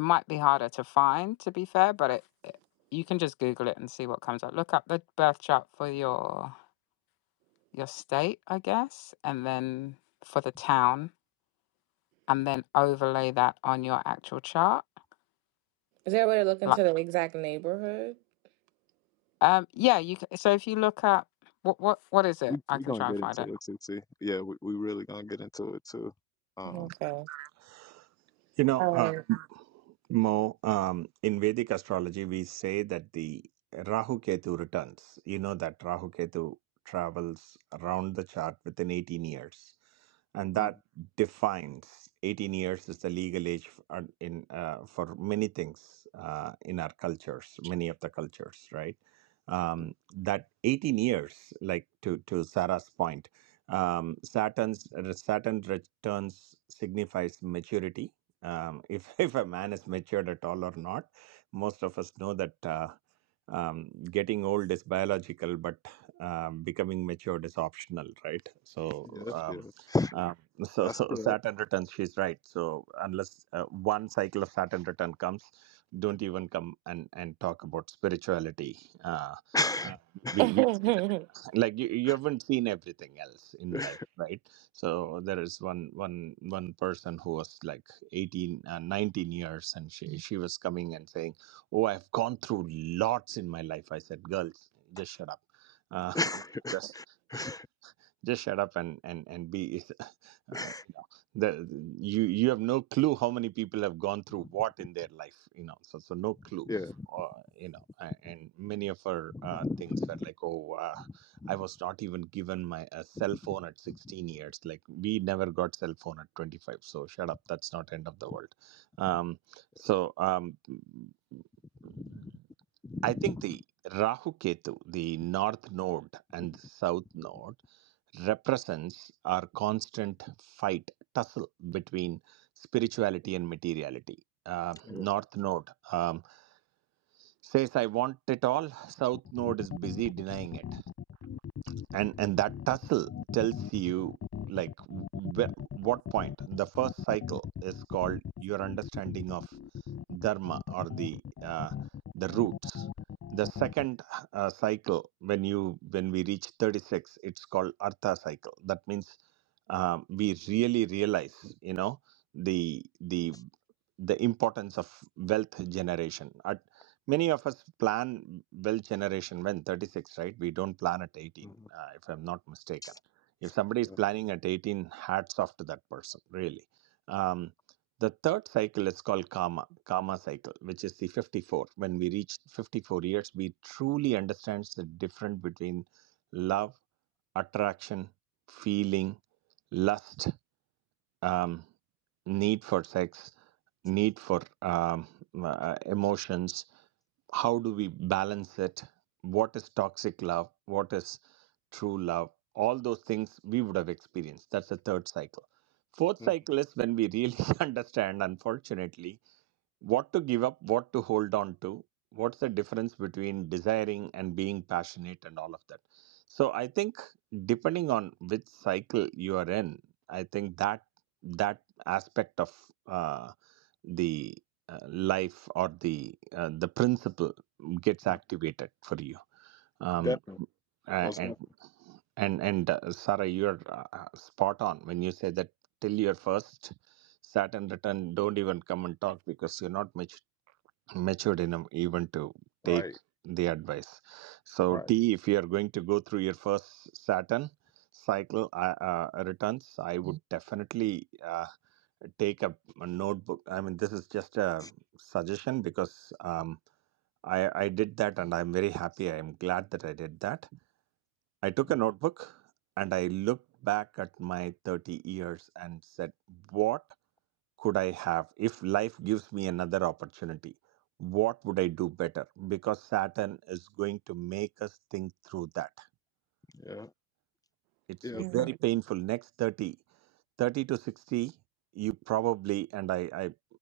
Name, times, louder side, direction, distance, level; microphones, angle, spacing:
voice 1, 0.0-2.5 2.9-6.6 7.7-9.9 10.3-11.1 12.3-14.8 16.7-16.8 19.4-21.2 21.6-23.5, left 21 dB, 50° left, 1.8 m, -27 dB
voice 2, 16.1-18.2 26.6-27.3 28.8-29.2 80.4-81.3 278.1-278.5, right 25 dB, 60° right, 1.3 m, -28 dB
voice 3, 22.5-26.1 26.6-26.9 40.5-40.7 69.0-70.1 70.8-71.3 79.5-79.9 80.2-80.4 82.1-82.2 83.7-84.1 96.1-97.0 97.3-97.7 100.5-100.8 106.7-107.1 109.3-110.3 111.4-111.5 113.2-113.3 114.1-114.2 121.8-122.3 122.8-123.4 134.9-135.0 171.4-171.7 172.8-172.9 206.2-206.3 230.0-230.4 231.0-231.3 242.6-242.9 244.7-244.9 276.6-276.9 278.0-278.5, left 2 dB, 10° left, 0.9 m, -35 dB
voice 4, 27.3-28.0 28.6-29.6 30.1-33.4 33.7-36.6 36.9-39.7 40.3-48.9 49.5-53.2 53.7-58.1 58.4-63.0 63.5-68.4 68.7-69.9 70.2-70.3 70.6-79.4 79.8-79.9 80.3-80.6 81.4-95.4 95.9-96.2 96.7-96.9 97.3-97.5 97.8-97.9 98.2-106.7 107.1-109.9 110.4-121.4 121.8-122.2 123.0-123.6 123.8-127.5 128.1-130.8 131.1-134.2 134.5-136.5 137.2-140.8 141.6-144.1 144.5-149.6 150.1-151.8 152.1-152.9 153.3-159.2 159.7-162.0 162.3-163.5 164.0-172.9 173.4-176.6 177.1-177.5 178.0-185.8 186.3-186.7 187.3-188.1 188.5-189.2 189.7-190.4 191.2-191.6 192.3-193.3 193.8-196.6 197.3-198.9 199.2-201.2 201.7-202.3 202.5-205.4 205.9-209.2 209.8-211.8 212.1-219.8 220.1-220.8 221.2-221.6 221.9-223.3 223.8-224.4 224.7-227.3 227.6-230.2 230.9-231.3 231.6-235.5 235.8-240.2 240.9-242.3 242.6-242.8 243.2-247.5 247.9-251.6 252.0-254.7 255.0-256.6 257.2-260.4 261.4-262.4 262.8-263.4 263.6-266.1 266.5-266.8 267.6-270.5 271.0-275.9 277.9-279.8 280.4-281.3 281.8-283.3, right 17 dB, 35° right, 0.7 m, -32 dB
sound 1, 139.1-153.9, left 9 dB, 30° left, 5.8 m, -39 dB
hypercardioid pair, 95°, 47 cm